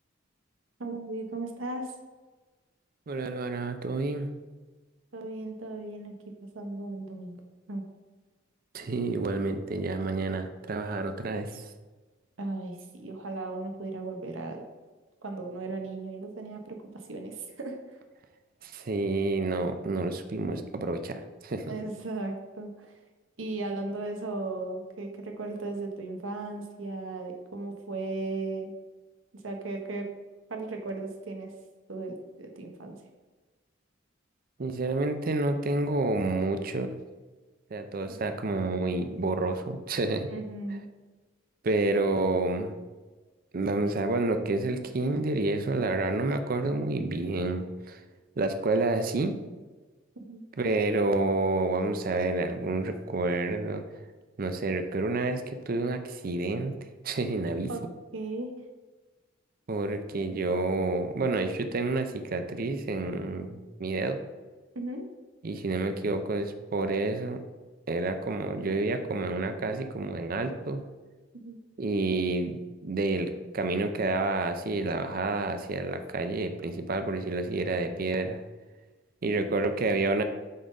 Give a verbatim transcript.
Hola, ¿cómo estás? Hola, hermana, ¿todo bien? Todo bien, todo bien, aquí pasando un domingo. Mm. Sí, igualmente, ya mañana trabajar otra vez. Ay, sí, ojalá uno pudiera volver a cuando uno era niño y no tenía preocupaciones. Sí, no, no lo supimos aprovechar. Exacto. Y hablando de eso, ¿qué, qué recuerdas de tu infancia? ¿De cómo fue? O sea, ¿qué, qué, cuáles recuerdos tienes tú de, de tu infancia? Sinceramente no tengo mucho, o sea, todo está como muy borroso. Ujú. Pero, vamos a ver, lo que es el kinder y eso, la verdad no me acuerdo muy bien. La escuela sí, Ujú. pero vamos a ver, algún recuerdo. No sé, recuerdo una vez que tuve un accidente en la bici. Ok. Porque yo, bueno, de hecho tengo una cicatriz en mi dedo Ujú. y si no me equivoco es por eso. Era como, yo vivía como en una casa y como en alto Ujú. y del camino que daba así, la bajada hacia la calle principal, por decirlo así, era de piedra. Y recuerdo que había una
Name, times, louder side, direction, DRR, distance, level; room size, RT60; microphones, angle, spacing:
voice 1, 0.8-1.9 5.1-6.1 6.5-7.4 7.7-7.8 12.4-14.6 15.2-18.0 21.7-22.9 23.4-28.7 29.3-30.0 30.5-31.5 31.9-33.0 40.3-40.9 50.2-50.4 57.7-57.8 58.1-58.5 64.7-65.0 71.3-71.6, right 2 dB, 90° right, 3 dB, 1.0 m, -36 dB
voice 2, 3.1-4.3 8.7-11.6 18.6-21.7 34.6-37.0 37.7-40.3 41.6-42.7 43.5-48.0 48.4-49.4 50.6-53.8 54.4-56.7 57.0-57.7 59.7-64.2 65.4-67.4 67.9-70.8 71.8-78.4 79.2-80.2, right 2 dB, 50° right, 8 dB, 0.5 m, -29 dB
7.8 x 3.9 x 5.2 m, 1.3 s
head